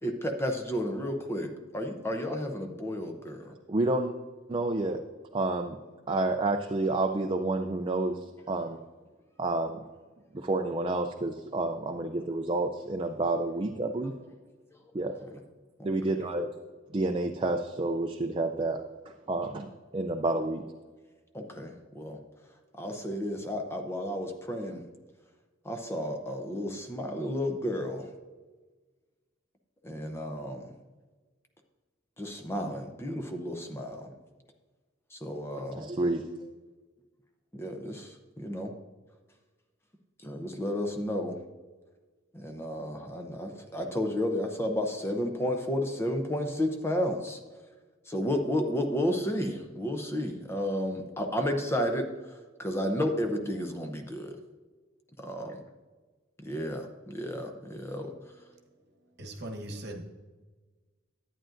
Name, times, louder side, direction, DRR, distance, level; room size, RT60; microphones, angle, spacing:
voice 1, 0.0-3.5 15.2-15.3 15.8-15.9 21.3-22.2 22.8-24.8 25.6-28.1 29.8-30.7 32.2-34.1 35.1-35.9 37.5-38.7 40.2-41.4 42.3-47.4 48.1-54.4 55.2-55.6 56.4-58.1, equal, 10° left, 4 dB, 0.6 m, -32 dB
voice 2, 3.7-4.1 4.5-5.0 5.3-5.8 6.1-8.8 9.4-9.8 10.3-14.1 14.9-15.2 15.8-16.5 16.9-18.8 19.3-20.6 35.7-36.5, right 2 dB, 25° right, 4 dB, 0.4 m, -29 dB
voice 3, 59.2-60.0, right 1 dB, 55° right, 2 dB, 1.1 m, -39 dB
11.5 x 8.9 x 2.5 m, 1.3 s
head